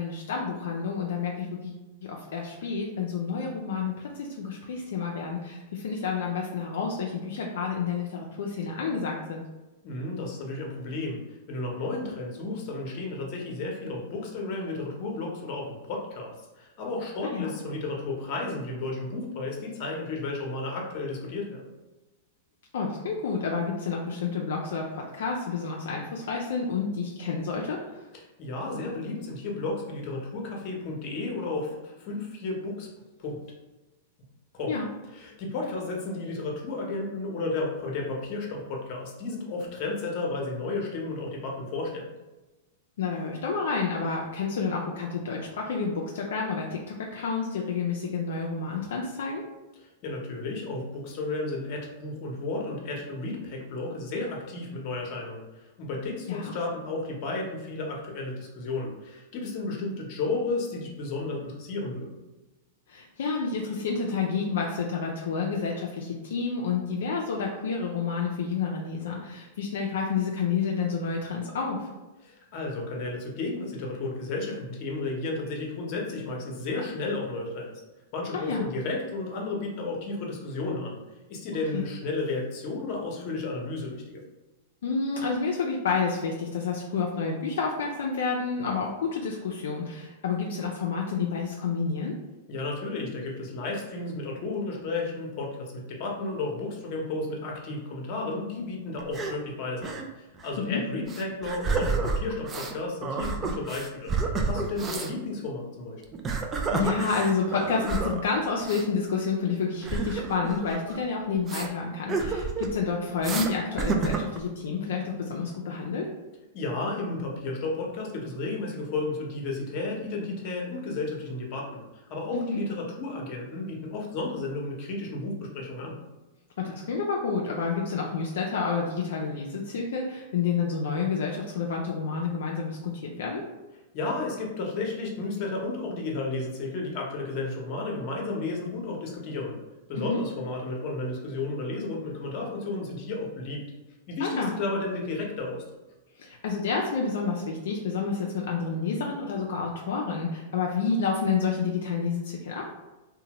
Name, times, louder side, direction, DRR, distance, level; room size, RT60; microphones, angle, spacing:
voice 1, 0.0-9.4 17.2-17.5 22.7-28.0 34.7-34.9 43.0-49.4 56.3-56.5 62.9-71.9 78.3-78.7 81.7-81.8 84.8-92.1 100.7-100.8 106.7-116.1 122.3-122.6 126.6-133.4 140.0-140.2 144.2-144.5 146.2-152.6, left 5 dB, 75° left, 0 dB, 0.4 m, -29 dB
voice 2, 9.8-11.2 11.5-21.7 28.4-32.9 33.2-33.4 34.5-34.8 35.1-42.1 49.8-55.4 55.8-62.2 72.2-77.7 78.1-81.0 81.3-84.2 92.5-104.1 104.5-106.0 116.5-121.8 122.1-126.0 133.9-139.6 139.9-143.6 144.1-145.6, left 3 dB, 45° left, 0 dB, 0.8 m, -33 dB
sound 1, 99.0-99.4 99.8-100.1 100.4-100.5 101.1-102.7 103.0-105.1 106.0-108.2 108.6-108.8 109.8-111.0 111.5-111.7 112.1-112.8 113.2-113.5 113.8-114.4, right 4 dB, 25° right, 0.3 m, -30 dB
2.7 x 2.1 x 2.9 m, 1.1 s
hypercardioid pair, 130°, 0 cm